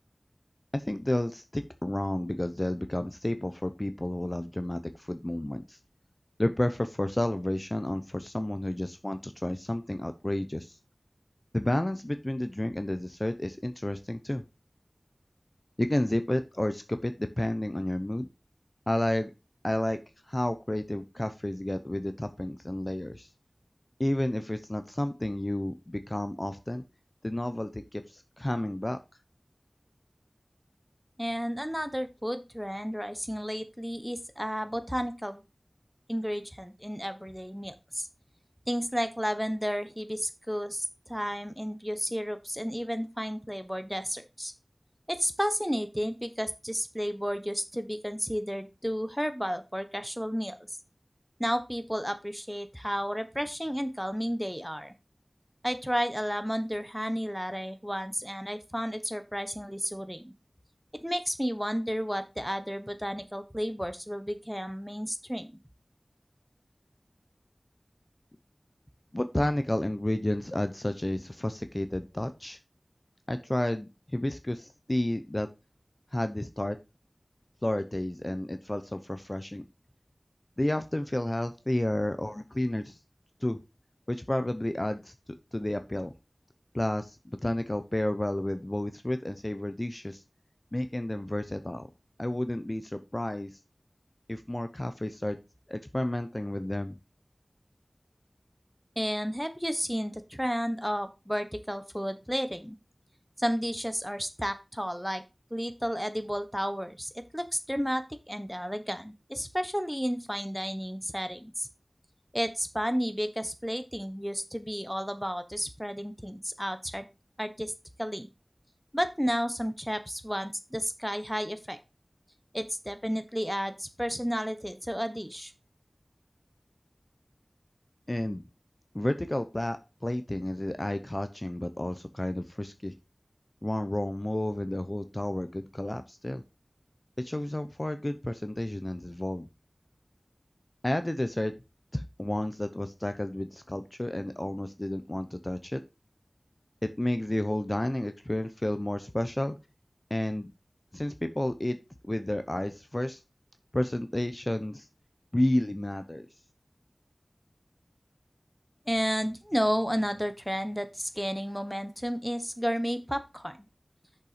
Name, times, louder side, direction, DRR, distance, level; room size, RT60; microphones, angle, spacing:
voice 1, 0.7-5.8 6.4-10.7 11.5-14.4 15.8-18.3 18.9-19.3 19.6-20.0 20.3-23.3 24.0-26.8 27.2-29.0 69.1-72.6 73.3-75.5 76.1-76.8 77.6-79.6 80.6-83.0 83.4-83.6 84.1-85.1 85.5-86.1 86.7-90.2 90.7-91.9 92.2-93.5 94.3-95.4 95.7-97.0 128.1-128.4 128.9-132.9 133.6-136.4 137.2-139.5 140.8-141.5 141.9-145.8 146.8-149.6 150.1-150.5 150.9-151.8 152.1-153.2 153.7-154.8 155.3-156.3, left 1 dB, 30° left, 9 dB, 0.9 m, -31 dB
voice 2, 31.2-35.4 36.1-38.1 38.7-44.5 45.1-50.6 51.4-54.9 55.6-60.3 61.0-65.5 99.0-102.8 103.4-105.2 105.5-111.7 112.3-117.1 117.4-117.7 118.0-118.3 118.9-121.8 122.5-125.5 158.9-163.7, equal, ahead, 9 dB, 1.2 m, -32 dB
6.8 x 5.7 x 5.2 m, 0.26 s
wide cardioid pair, 50°, 0 cm